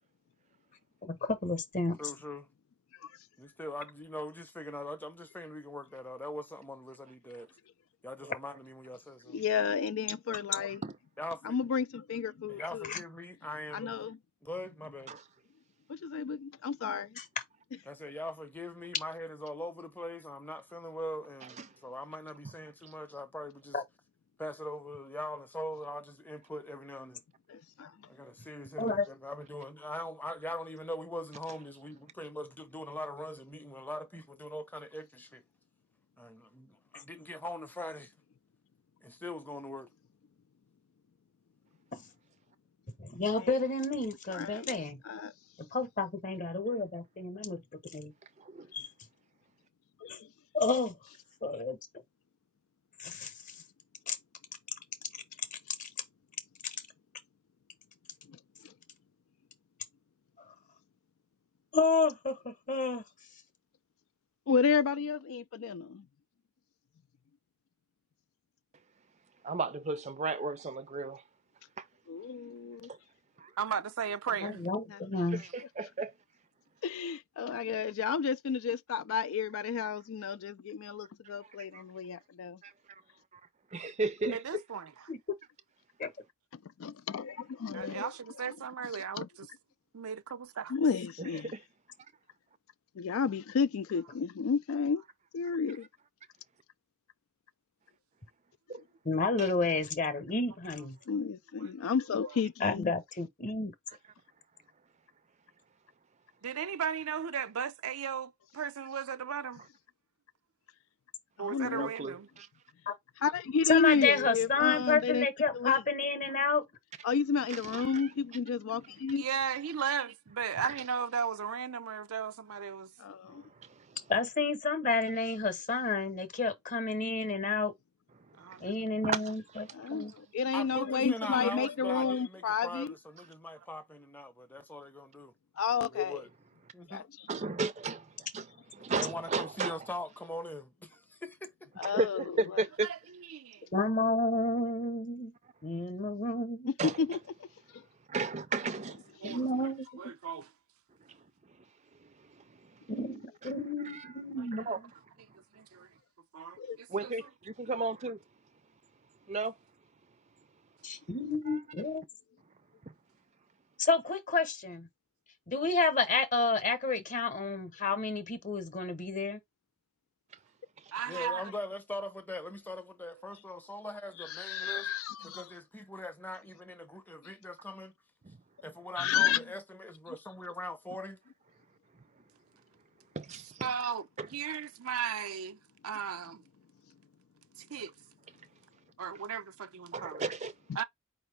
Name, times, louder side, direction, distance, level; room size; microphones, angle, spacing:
voice 1, 1.0-2.0 12.9-13.0 17.2-17.3 23.7-23.8 28.8-29.0 41.9-42.0 43.0-45.0 45.7-47.6 47.9-48.1 48.7-48.9 50.5-51.0 51.4-51.8 53.0-53.3 54.1-54.2 55.8-55.9 61.7-63.0 74.4-75.4 85.1-85.2 86.0-86.1 99.0-101.0 102.6-103.7 112.9-113.0 113.7-116.6 124.1-127.7 128.6-130.1 143.7-145.3 145.6-146.7 149.2-150.1 152.9-154.7 160.8-162.0 163.8-164.9 165.5-169.4, left 3 dB, 35° left, 0.8 m, -30 dB
voice 2, 2.0-2.5 3.4-7.5 8.0-9.4 11.2-11.6 12.5-14.0 14.4-15.1 17.9-23.8 24.4-27.2 28.1-35.4 36.2-38.1 39.0-39.9 130.5-135.3 135.9-136.3 136.7-137.1 138.8-141.7 171.1-174.9 175.2-177.9 178.6-181.2, left 1 dB, 10° left, 0.6 m, -42 dB
voice 3, 9.3-10.8 11.4-12.9 13.7-14.2 15.9-17.1 27.5-27.9 43.4-43.5 44.3-45.3 50.0-50.3 58.3-58.4 64.5-66.0 72.1-72.9 74.9-75.0 76.8-82.6 86.8-88.1 89.2-89.3 90.7-91.5 93.0-95.0 95.3-95.9 101.1-102.9 111.4-111.9 113.2-115.3 115.5-115.8 117.0-119.2 123.0-123.4 129.7-132.9 135.6-136.1 136.9-137.0 141.8-142.2 142.5-142.6 147.0-147.5 147.7-147.8 149.2-149.3 156.6-156.8 174.2-175.4 179.0-179.4 190.7-190.8, left 6 dB, 70° left, 0.4 m, -32 dB
voice 4, 48.4-48.7 69.4-71.2 71.8-71.9 72.9-73.0 73.4-73.5 75.3-76.1 81.7-81.8 82.6-82.7 83.7-84.4 91.2-91.6 98.7-98.8 99.4-99.5 111.6-112.5 117.5-118.1 120.6-120.7 123.4-124.0 128.5-128.6 129.0-129.2 137.3-139.8 141.8-142.9 146.8-147.0 148.1-149.4 151.1-151.2 152.0-152.9 153.4-153.5 153.8-154.1 154.5-154.8 156.9-158.2 159.3-159.5 161.5-161.6 162.8-162.9 170.8-171.2 178.2-178.4 183.2-183.7 184.2-184.3 189.9-190.5, right 3 dB, 30° right, 0.5 m, -35 dB
voice 5, 73.6-74.6 84.3-85.1 87.7-89.5 89.9-90.7 101.6-101.9 102.3-102.4 106.4-109.6 111.4-112.3 119.2-122.9 128.4-128.9 142.8-143.6 149.2-149.5 150.0-150.5 154.4-154.8 155.5-155.9 156.3-157.1 170.9-171.5 183.6-184.0 184.3-186.4 187.6-187.9 189.0-190.2 190.8-190.9, right 7 dB, 80° right, 0.5 m, -36 dB
5.0 x 2.7 x 3.3 m
head